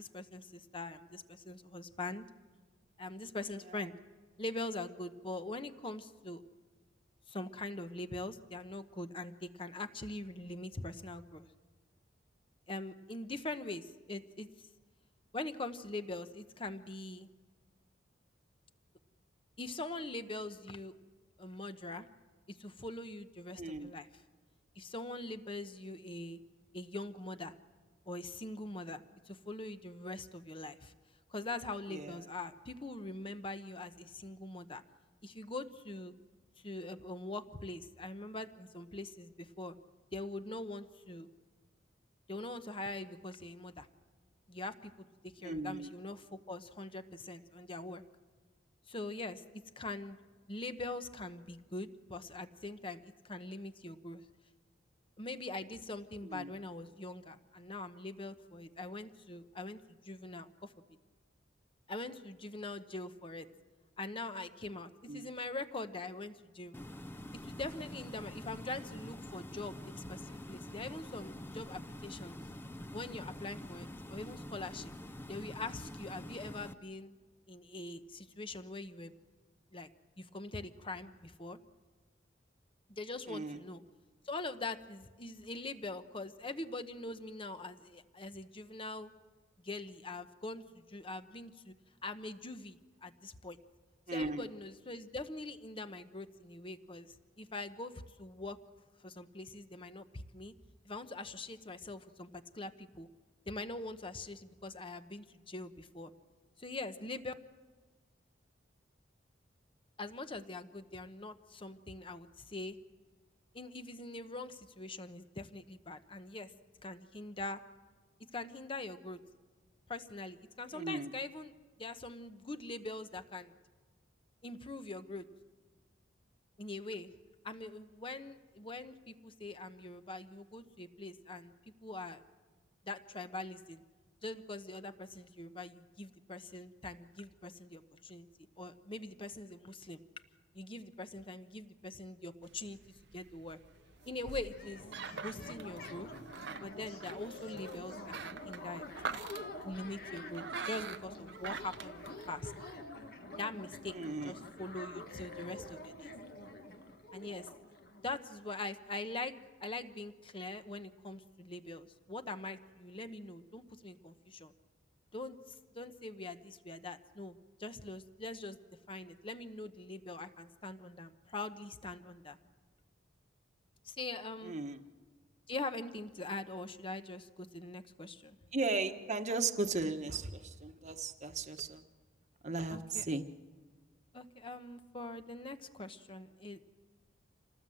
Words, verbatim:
this person's sister, I'm this person's husband, I'm this person's friend. Labels are good, but when it comes to some kind of labels, they are not good and they can actually limit personal growth. Um, in different ways, it, it's when it comes to labels, it can be if someone labels you a murderer, it will follow you the rest of your life. If someone labels you a, a young mother or a single mother, it will follow you the rest of your life. Because that's how labels yeah. are. People will remember you as a single mother. If you go to to a, a workplace, I remember in some places before, they would not want to they would not want to hire you because you're a mother. You have people to take care mm-hmm. of. That means you will not focus one hundred percent on their work. So yes, it can labels can be good, but at the same time, it can limit your growth. Maybe I did something bad when I was younger, and now I'm labeled for it. I went to I went to juvenile, God forbid. I went to juvenile jail for it, and now I came out. It is in my record that I went to jail. It will definitely hinder my. If I'm trying to look for a job in a specific place, there are even some job applications when you're applying for it, or even scholarship. They will ask you, "Have you ever been in a situation where you were like you've committed a crime before?" They just want mm. to know. So all of that is, is a label because everybody knows me now as a, as a juvenile girly. I've gone to, ju- I've been to, I'm a juvie at this point. So mm. everybody knows. So it's definitely hinder my growth in a way because if I go f- to work for some places, they might not pick me. If I want to associate myself with some particular people, they might not want to associate because I have been to jail before. So yes, label, as much as they are good, they are not something I would say. In, if it's in a wrong situation, it's definitely bad. And yes, it can hinder it can hinder your growth. Personally, it can sometimes mm. can even there are some good labels that can improve your growth in a way. I mean, when when people say I'm Yoruba, you go to a place and people are that tribalism. Just because the other person is Yoruba, you give the person time, you give the person the opportunity, or maybe the person is a Muslim. You give the person time, you give the person the opportunity to get the work. In a way, it is boosting your growth, but then there are also labels that can hinder it, limit your growth just because of what happened in the past. That mistake will just follow you till the rest of your days. And yes, that is why I, I like I like being clear when it comes to labels. What am I to you? Let me know. Don't put me in confusion. Don't don't say we are this, we are that. No, just let's, let's just define it. Let me know the label I can stand under, and proudly stand under. Say, um, mm. do you have anything to add, or should I just go to the next question? Yeah, you can just go to the next question. That's that's just all I have to Okay. say. Okay. Um, for the next question, it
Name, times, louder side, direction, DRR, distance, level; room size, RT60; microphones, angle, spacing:
voice 1, 0.0-2.2 3.0-3.9 4.4-6.4 7.3-11.5 12.7-14.7 15.3-17.3 19.6-20.9 21.4-22.1 22.5-24.2 24.7-26.4 26.7-27.5 28.1-29.0 29.3-30.9 31.3-34.8 35.2-36.1 36.6-39.7 40.1-41.3 42.3-43.9 44.5-48.0 48.9-49.4 49.8-50.2 50.5-54.2 55.2-60.7 61.9-63.5 64.0-66.8 67.4-72.4 72.9-74.9 75.3-77.1 77.5-79.1 79.7-79.9 80.2-81.6 82.9-83.8 84.2-89.1 89.6-91.7 92.0-93.6 94.1-97.9 98.2-98.6 99.0-100.5 100.8-103.1 103.5-106.1 106.6-107.3 110.0-112.8 113.5-116.5 116.8-117.6 118.3-119.2 119.9-121.5 121.8-123.5 124.4-125.2 126.6-127.1 127.4-131.5 131.8-132.2 132.8-133.8 134.2-138.3 138.6-140.0 140.5-142.8 143.1-143.6 144.1-146.1 146.6-148.0 148.2-149.2 149.6-152.5 153.3-156.1 157.1-157.5 157.9-159.3 159.6-164.5 165.1-168.6 168.9-172.4 173.8-174.5 175.5-178.4 182.7-183.0 184.1-186.6, left 2 dB, 30° left, 10 dB, 1.0 m, -43 dB
voice 2, 23.6-23.9 31.9-32.1 45.4-45.9 56.2-56.5 65.1-65.3 83.3-83.6 94.1-94.5 120.7-121.1 153.9-154.3 174.4-174.8 178.5-181.8 182.4-183.2, right 3 dB, 40° right, 8 dB, 1.2 m, -36 dB
sound 1, 66.7-76.7, left 1 dB, 10° left, 0.6 m, -47 dB
sound 2, 142.4-152.7, right 6 dB, 60° right, 0.7 m, -45 dB
sound 3, 143.7-143.8 144.0-158.6, left 2 dB, 55° left, 1.8 m, -48 dB
27.0 x 19.0 x 7.8 m, 1.4 s
head